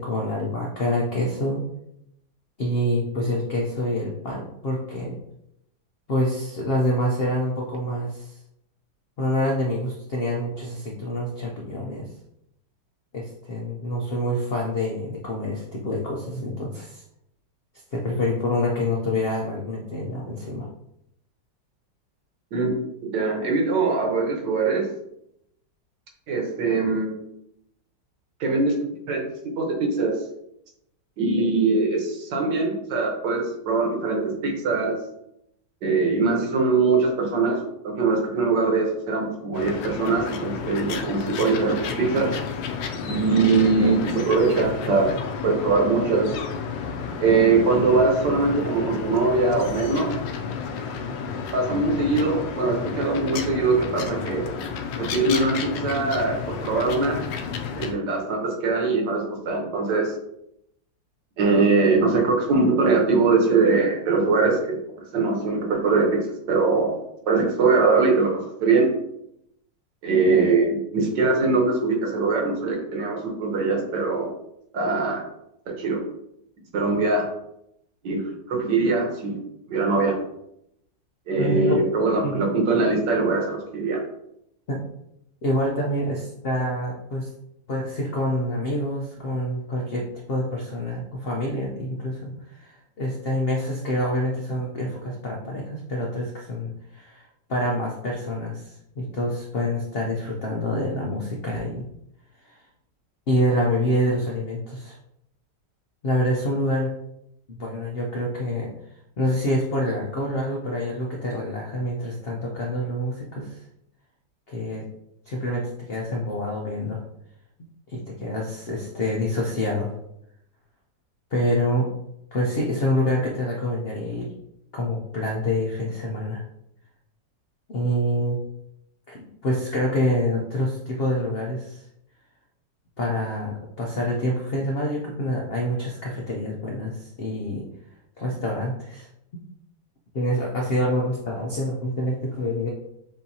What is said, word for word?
como la albahaca era queso y pues el queso y el pan, porque pues las demás eran un poco más, bueno, no eran de mi gusto, tenían muchas aceitunas, champiñones. Este, no soy muy fan de, de comer ese tipo de cosas, entonces este, preferí por una que no tuviera realmente nada encima. Mm, ya, he ido a varios lugares, este, que venden diferentes tipos de pizzas y están bien, o sea, puedes probar diferentes pizzas, eh, y más si son muchas personas. La última vez que fui a un lugar de esos éramos como diez personas, entonces pedimos como cinco diferentes pizzas y se aprovecha, o sea, puedes probar muchas. Eh, cuando vas solamente como con tu novia o menos, pasa muy seguido, bueno, es que pasa muy seguido que pasa que pues tienes una pizza por probar una, eh, las tantas quedan y no les gusta. Entonces, eh, no sé, creo que es como un punto negativo de, ese, de, de los lugares que ofrecen así un repertorio de pizzas, pero parece que estuvo agradable y te lo pasaste bien. Eh, ni siquiera sé en dónde se ubica ese lugar, no sabía que teníamos un punto de ellas, pero está, está chido. Espero un día ir, creo que iría si hubiera novia. Eh, pero bueno, lo apunto en la lista de lugares a los que iría. Igual también está, pues puedes ir con amigos, con cualquier tipo de persona, con familia incluso. Este, hay mesas que obviamente son enfocadas para parejas, pero otras que son para más personas y todos pueden estar disfrutando de la música y, y de la bebida y de los alimentos. La verdad es un lugar, bueno, yo creo que, no sé si es por el alcohol o algo, pero hay algo que te relaja mientras están tocando los músicos, que simplemente te quedas embobado viendo y te quedas este, disociado. Pero, pues sí, es un lugar que te recomendaría ir como plan de fin de semana. Y pues creo que en otros tipos de lugares para pasar el tiempo fin de semana, yo creo que na- hay muchas cafeterías buenas y restaurantes. ¿Tienes, has ido a algún restaurante en algún tiempo que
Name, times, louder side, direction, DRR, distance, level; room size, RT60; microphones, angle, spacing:
voice 1, 0.0-1.6 2.6-5.2 6.1-8.4 9.2-12.1 13.1-17.0 17.9-20.7 81.4-81.8 82.2-82.4 84.7-84.8 85.4-87.3 87.7-97.2 97.5-101.9 102.4-102.5 103.3-105.0 106.0-106.9 107.5-108.7 109.2-113.6 114.5-114.9 115.3-117.0 117.9-119.9 121.3-121.9 122.3-124.3 124.7-126.4 127.7-128.4 129.1-131.8 133.0-137.7 138.2-139.1 140.1-142.7, left 1 dB, 75° left, -2 dB, 0.5 m, -26 dB
voice 2, 22.5-24.9 26.3-27.1 28.4-28.8 29.1-29.2 29.6-30.2 31.2-35.0 35.8-42.3 43.1-45.1 45.4-46.3 47.2-50.1 51.5-54.4 55.0-57.2 57.8-60.1 61.4-64.8 65.1-67.0 67.3-68.9 70.0-74.3 74.7-75.2 75.7-76.0 76.7-77.3 78.0-79.4 79.7-80.2 81.3-84.0, right 3 dB, 75° right, 1 dB, 1.6 m, -22 dB
sound 1, 39.5-57.9, left 6 dB, 90° left, 1.3 m, -31 dB
7.0 x 2.7 x 2.7 m, 0.78 s
omnidirectional pair, 2.0 m